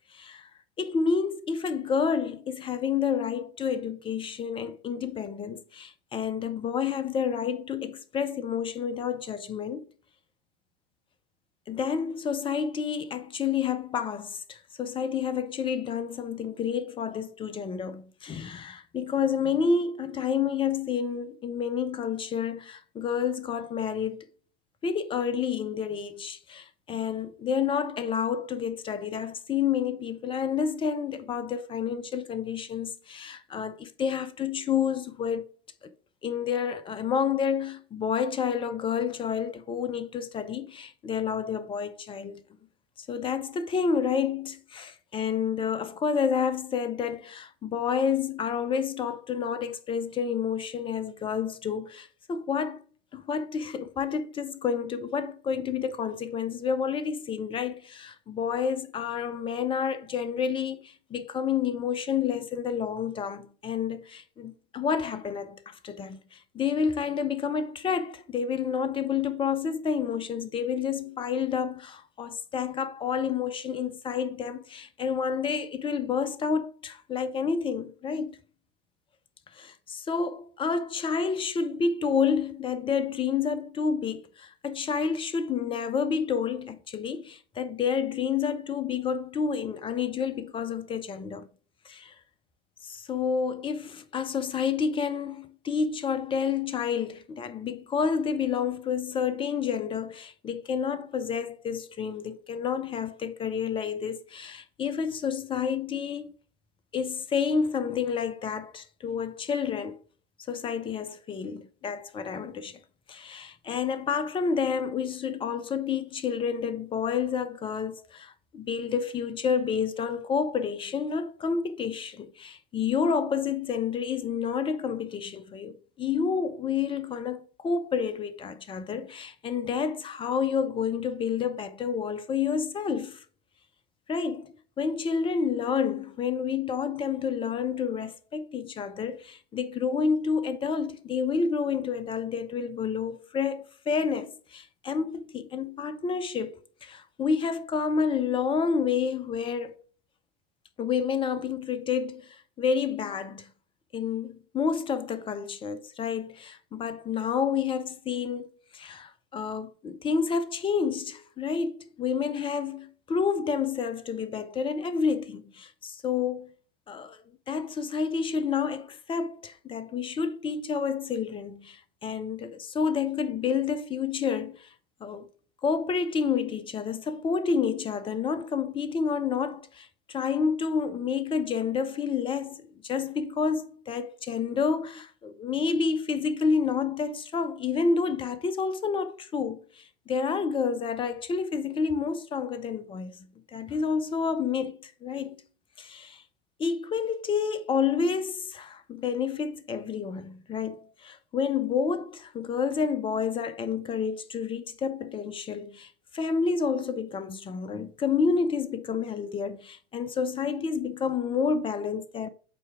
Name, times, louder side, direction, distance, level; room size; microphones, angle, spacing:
voice 1, 0.1-0.5 0.8-9.9 11.7-24.3 24.8-35.5 36.2-42.4 43.0-52.8 53.1-78.4 79.5-91.5 91.9-92.1 92.8-106.3 106.9-110.0 110.5-112.8 113.1-133.2 134.1-149.8 150.8-153.5 153.9-166.5 166.9-174.7 175.0-175.3 175.6-193.2 193.5-195.4 195.8-196.2 196.6-212.3, left 6 dB, 15° left, 0.5 m, -29 dB
8.3 x 2.8 x 4.6 m
hypercardioid pair, 95°, 31 cm